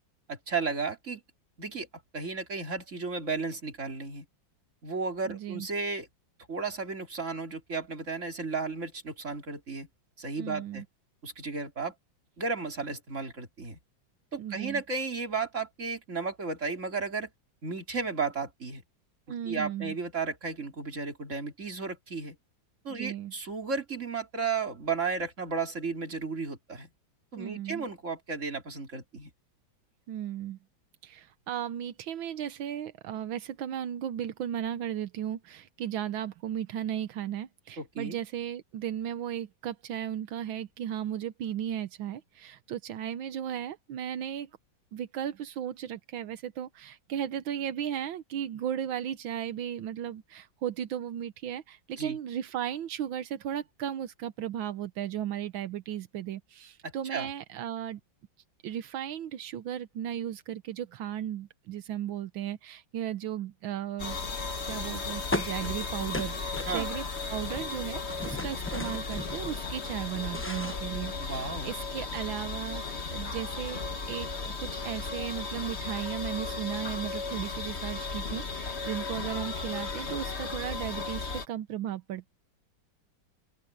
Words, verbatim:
अच्छा लगा कि देखिए, आप कहीं न कहीं हर चीज़ों में बैलेंस निकाल रही हैं। वो अगर जी। उनसे थोड़ा-सा भी नुकसान हो, जो कि आपने बताया ना, जैसे लाल मिर्च नुकसान करती है, सही बात है। हुँ। उसकी जगह पे आप गरम मसाला इस्तेमाल करती हैं। तो जी। कहीं न कहीं ये बात आपकी एक नमक पे बताई, मगर अगर मीठे में बात आती है, क्योंकि हुँ, हुँ, आपने ये हुँ। भी बता रखा है कि उनको बेचारे को डायबिटीज़ हो रखी है। तो जी। ये शुगर की भी मात्रा बनाए रखना बड़ा शरीर में ज़रूरी होता है। तो मीठे में हुँ, उनको आप क्या देना पसंद करती हैं? हुँ। अ, मीठे में जैसे अ, वैसे तो मैं उनको बिल्कुल मना कर देती हूँ कि ज़्यादा आपको मीठा नहीं खाना है। ओके। बट जैसे दिन में वो एक कप चाय उनका है कि हाँ, मुझे पीनी है चाय। तो चाय में जो है मैंने एक विकल्प सोच रखा है। वैसे तो कहते तो ये भी हैं कि गुड़ वाली चाय भी मतलब होती तो वो मीठी है, जी। लेकिन रिफाइंड शुगर से थोड़ा कम उसका प्रभाव होता है जो हमारी डायबिटीज़ पे दे। तो अच्छा। मैं अ, रिफाइंड शुगर ना यूज़ करके जो खांड जिसे हम बोलते हैं, या जो अ, क्या बोलते हैं उसको, जैगरी पाउडर, हाँ। जैगरी पाउडर जो है उसका इस्तेमाल करके उसकी चाय बनाती हूँ उनके लिए। वॉव! इसके अलावा जैसे एक कुछ ऐसे मतलब मिठाइयाँ मैंने सुना है, मतलब थोड़ी-सी रिसर्च की थी, जिनको अगर हम खिलाते हैं तो उसका थोड़ा डायबिटीज़ पे कम प्रभाव पड़ता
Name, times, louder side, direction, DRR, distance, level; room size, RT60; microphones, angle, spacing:
voice 1, 0.3-1.2 1.6-1.9 2.1-4.2 4.8-6.1 6.5-9.9 10.2-10.8 11.2-11.9 12.4-13.8 14.3-17.3 17.6-18.8 19.4-22.4 22.8-26.9 27.3-29.3 37.8-38.2 52.0-52.2 56.8-57.3 66.7-66.9 71.2-71.7, right 4 dB, 40° right, 3.5 m, -34 dB
voice 2, 5.2-5.7 10.4-10.8 14.4-14.8 19.3-19.9 22.9-23.3 27.4-27.9 30.1-30.6 31.0-44.5 44.9-58.0 58.6-64.2 64.7-73.8 74.1-82.3, right 10 dB, 85° right, 1.7 m, -35 dB
sound 1, 64.0-81.5, left 4 dB, 35° left, 1.6 m, -35 dB
sound 2, 65.3-67.2 67.5-69.6 70.0-71.6, left 1 dB, 10° left, 0.8 m, -37 dB
open air
omnidirectional pair, 2.1 m